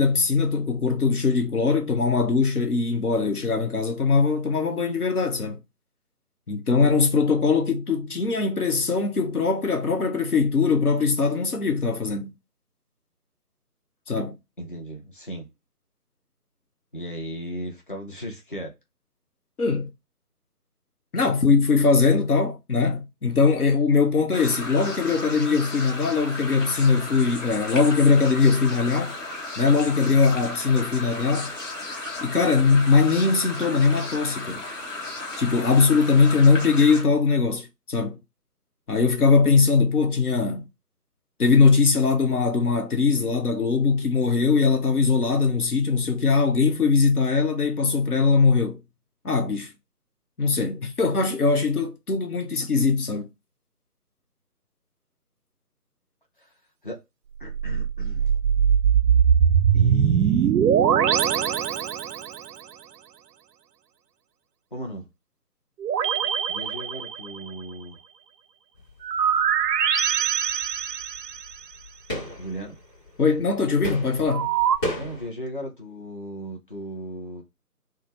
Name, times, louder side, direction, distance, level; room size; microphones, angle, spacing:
voice 1, 0.0-5.6 6.5-12.3 14.1-14.4 19.6-19.9 21.1-29.1 29.6-31.5 32.2-34.6 35.4-38.2 38.9-40.6 41.4-48.8 49.2-49.7 50.4-53.3 73.2-74.5, left 4 dB, 65° left, 1.1 m, -21 dB
voice 2, 14.6-15.5 16.9-18.7 56.4-56.5 56.8-57.0 57.4-58.3 59.7-60.5 64.7-65.1 66.5-68.0 72.4-72.8 74.9-77.4, right 1 dB, 35° left, 0.6 m, -35 dB
sound 1, 24.3-37.0, left 2 dB, 50° left, 1.4 m, -35 dB
sound 2, 57.4-62.5 65.8-67.6 69.0-71.6 74.3-74.8, right 8 dB, 85° right, 0.5 m, -22 dB
sound 3, 68.8-69.2 69.5-75.3, equal, 15° left, 1.7 m, -35 dB
3.8 x 2.1 x 4.3 m
figure-of-eight pair, 160°, 48 cm